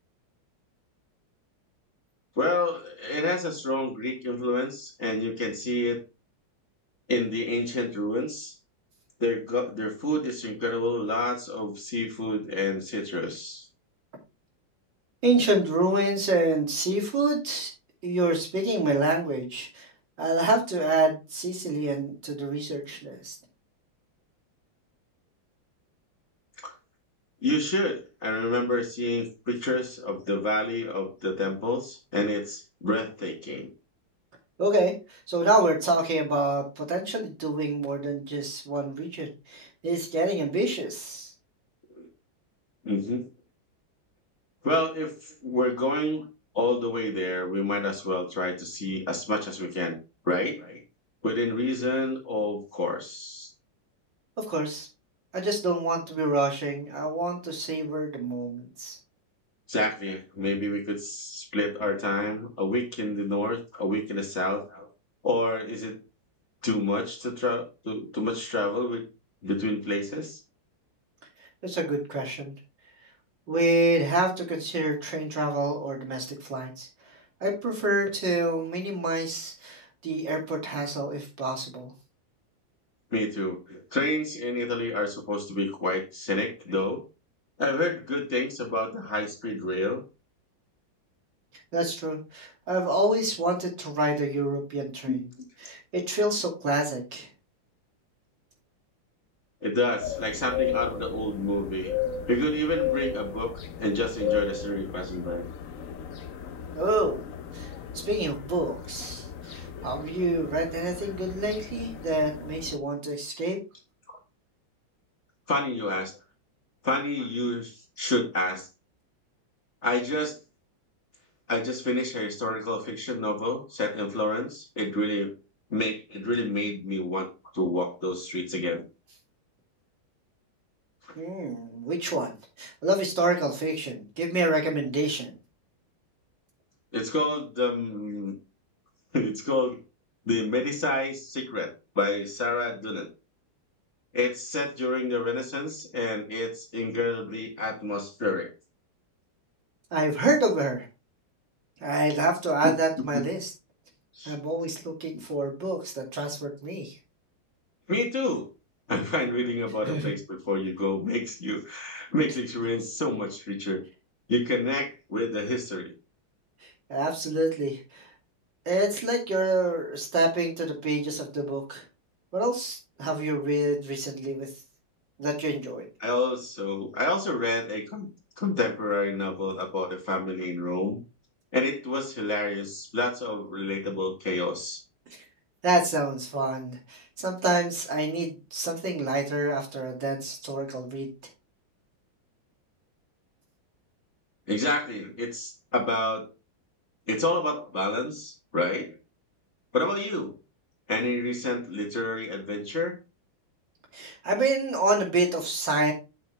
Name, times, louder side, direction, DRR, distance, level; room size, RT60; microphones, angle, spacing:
voice 1, 2.4-6.0 7.1-8.6 9.2-13.7 26.6-26.7 27.4-33.7 42.0-42.1 42.8-43.3 44.6-46.3 46.5-50.0 50.3-50.8 51.2-53.5 59.7-64.9 65.2-66.0 66.6-69.0 69.4-70.4 83.1-87.0 87.6-90.0 95.1-95.2 99.6-101.9 102.3-103.5 103.8-105.5 109.8-109.9 115.5-116.2 116.8-118.7 119.8-120.4 121.5-125.3 125.7-127.3 127.5-128.8 131.0-131.2 136.9-138.3 139.1-139.8 140.3-143.1 144.1-148.5 154.1-154.4 155.1-155.2 157.9-158.5 158.9-163.8 164.3-165.9 176.0-178.1 178.4-181.0 181.5-184.8 194.5-196.3 197.1-199.0 199.7-200.3 200.9-203.0, left 2 dB, 35° left, 1 dB, 1.9 m, -28 dB
voice 2, 15.2-17.7 18.0-19.9 20.2-23.3 34.6-41.3 54.4-54.9 55.3-59.0 71.6-72.5 73.5-76.9 77.4-81.9 91.7-95.3 95.6-97.3 106.7-107.2 107.5-107.7 108.0-113.6 131.2-135.4 149.9-150.9 151.8-153.5 154.2-156.9 159.8-160.1 166.6-168.1 168.7-171.8 172.3-174.5 175.2-175.9 185.1-185.2 185.6-191.1 203.9-205.9, right 2 dB, 65° right, 1 dB, 3.3 m, -27 dB
sound 1, 100.0-112.8, left 9 dB, 60° left, 0.9 m, -35 dB
8.5 x 7.1 x 3.2 m, 0.27 s
omnidirectional pair, 2.2 m